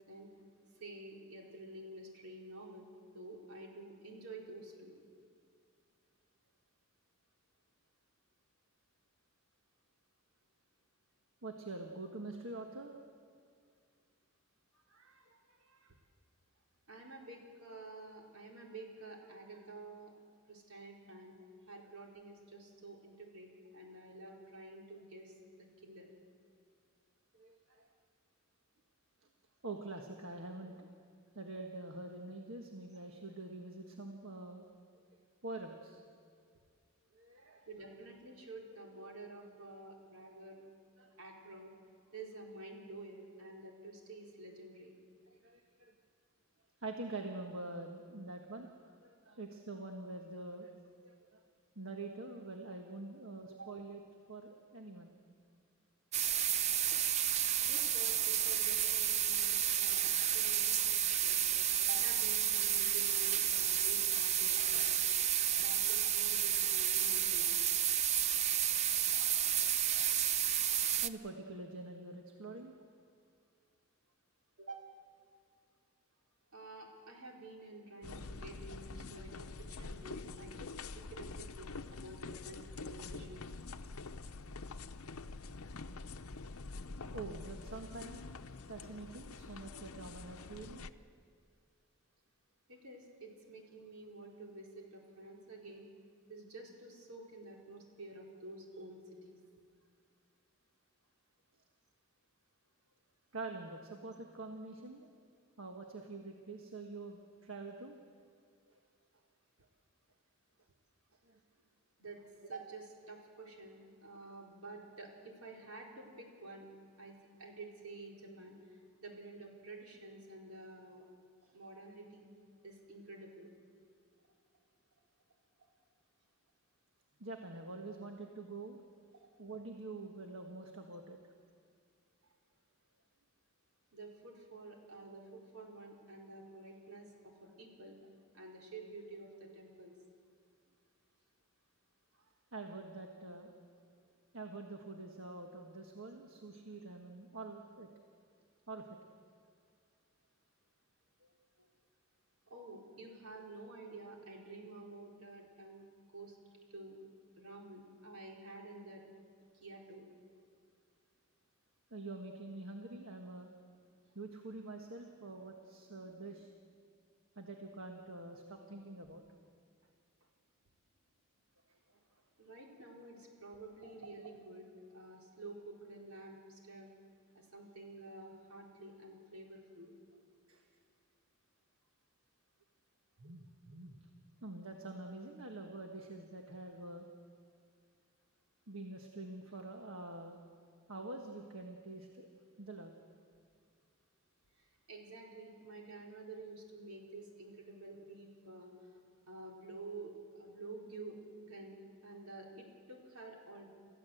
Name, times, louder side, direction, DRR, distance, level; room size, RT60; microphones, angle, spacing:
voice 1, 0.7-2.9 3.1-4.9 16.9-20.1 20.5-21.3 21.7-26.1 37.7-40.6 41.2-41.7 42.1-45.0 53.6-53.7 57.6-60.0 60.3-61.5 61.8-64.9 65.5-67.7 74.6-74.8 76.5-80.8 81.1-83.5 92.7-95.9 96.3-99.4 112.0-116.7 117.0-121.0 121.4-122.3 122.6-123.5 133.9-138.0 138.3-139.9 152.5-155.9 156.1-156.4 156.7-157.0 157.4-159.0 159.5-160.1 172.4-174.7 174.9-176.9 177.3-179.9 194.5-198.7 199.3-203.7, right 2 dB, 80° right, -1 dB, 4.4 m, -50 dB
voice 2, 11.4-13.0 14.9-15.9 27.3-27.9 29.6-30.9 31.3-34.6 35.4-36.1 37.1-37.7 41.0-41.1 45.4-45.9 46.8-50.7 51.0-51.4 51.7-54.0 54.3-55.1 71.0-72.7 87.1-88.2 88.7-90.8 103.3-105.1 105.6-108.0 108.7-108.8 111.3-111.4 127.2-128.8 129.4-131.2 142.5-143.5 144.3-147.9 148.7-148.9 161.9-163.5 164.1-166.5 167.4-169.2 180.5-180.6 183.2-184.0 184.4-187.1 188.7-190.4 190.9-192.3 192.6-192.9, right 2 dB, 65° right, 2 dB, 1.5 m, -46 dB
Shower Water, 56.1-71.1, right 10 dB, 30° right, 0.5 m, -31 dB
sound 1, 78.0-90.9, left 3 dB, 85° left, 0.8 m, -46 dB
29.0 x 15.0 x 7.9 m, 2.2 s
head